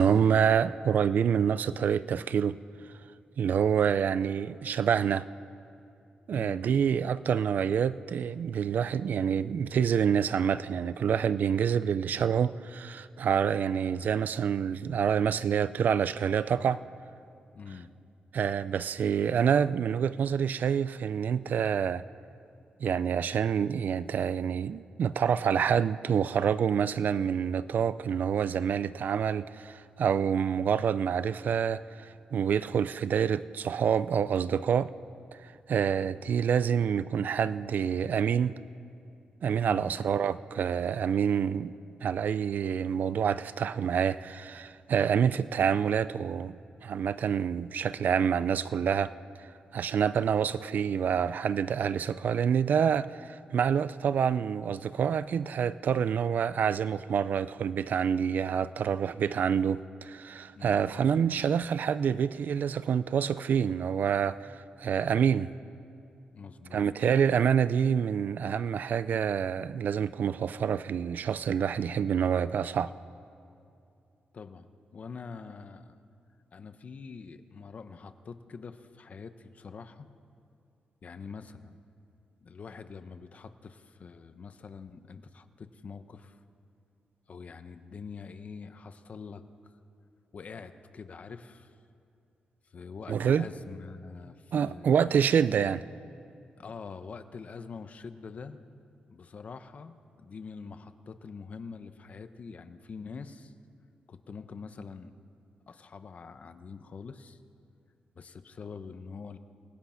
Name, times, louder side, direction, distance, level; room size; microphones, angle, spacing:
voice 1, 0.0-2.6 3.4-5.3 6.3-16.8 18.3-22.0 22.8-34.9 35.4-38.6 39.4-41.7 42.0-46.6 46.8-49.1 49.7-65.5 66.7-72.9 93.1-93.5 94.5-95.8, right 7 dB, 65° right, 0.5 m, -27 dB
voice 2, 6.3-6.7 17.5-17.9 39.7-40.0 60.6-61.1 66.3-66.9 74.3-74.7 74.9-76.0 76.5-80.1 81.0-81.8 82.4-86.4 87.3-89.4 90.3-91.7 92.7-94.9 96.6-98.6 99.1-103.5 104.1-105.1 105.7-107.4 108.2-109.4, left 5 dB, 50° left, 1.1 m, -45 dB
28.0 x 19.0 x 5.9 m
wide cardioid pair, 120°, 3 cm